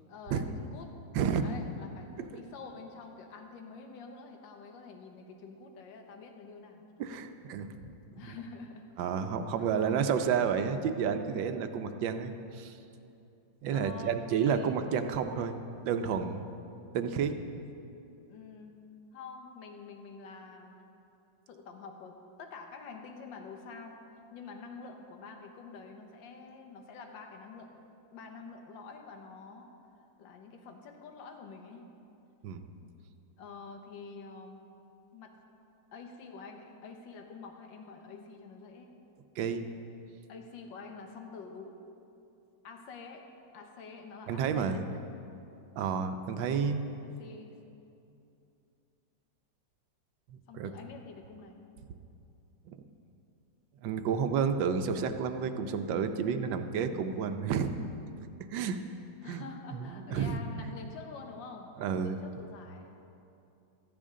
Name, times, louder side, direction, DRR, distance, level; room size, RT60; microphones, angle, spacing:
voice 1, 0.1-1.0 1.3-6.9 8.1-8.9 9.5-10.0 13.7-14.8 18.3-18.9 19.1-20.8 21.5-27.8 28.1-29.7 30.2-31.9 33.4-34.6 35.1-35.4 35.9-39.0 40.3-41.8 42.6-43.3 43.5-45.1 46.5-47.6 50.5-51.7 59.2-61.7 62.0-62.9, left 4 dB, 75° left, 4 dB, 1.7 m, -47 dB
voice 2, 7.0-7.9 8.2-8.4 9.0-12.8 13.6-15.6 15.8-16.4 16.9-17.4 32.4-32.7 39.4-39.7 44.3-44.8 45.8-46.9 50.3-50.7 52.7-52.8 53.8-57.7 58.4-58.8 59.3-59.4 59.7-60.7 61.8-62.2, right 6 dB, 80° right, 8 dB, 1.4 m, -31 dB
15.5 x 14.0 x 3.7 m, 2.7 s
omnidirectional pair, 2.0 m